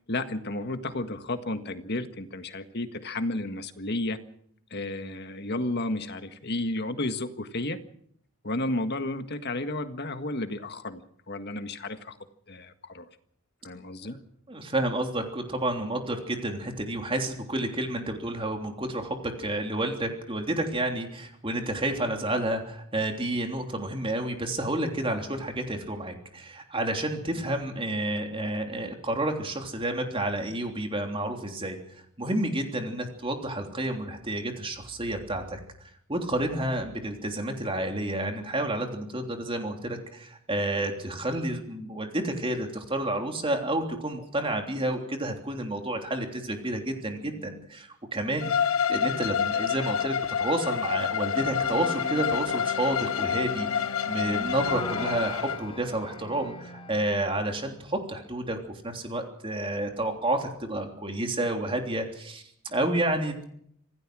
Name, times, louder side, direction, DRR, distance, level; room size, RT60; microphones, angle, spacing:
voice 1, 0.1-4.2 4.7-7.8 8.4-11.0 11.3-12.2 12.5-13.1 13.6-14.2 27.4-27.5, left 2 dB, 50° left, 9 dB, 1.7 m, -32 dB
voice 2, 14.5-31.8 32.2-35.6 36.1-48.5 48.9-58.6 58.8-63.4, right 1 dB, 25° right, 4 dB, 3.2 m, -30 dB
Bowed string instrument, 48.4-55.6, left 8 dB, 75° left, 0.9 m, -28 dB
sound 1, 51.4-57.3, left 2 dB, 25° left, 4.8 m, -39 dB
26.5 x 17.0 x 6.3 m, 0.68 s
head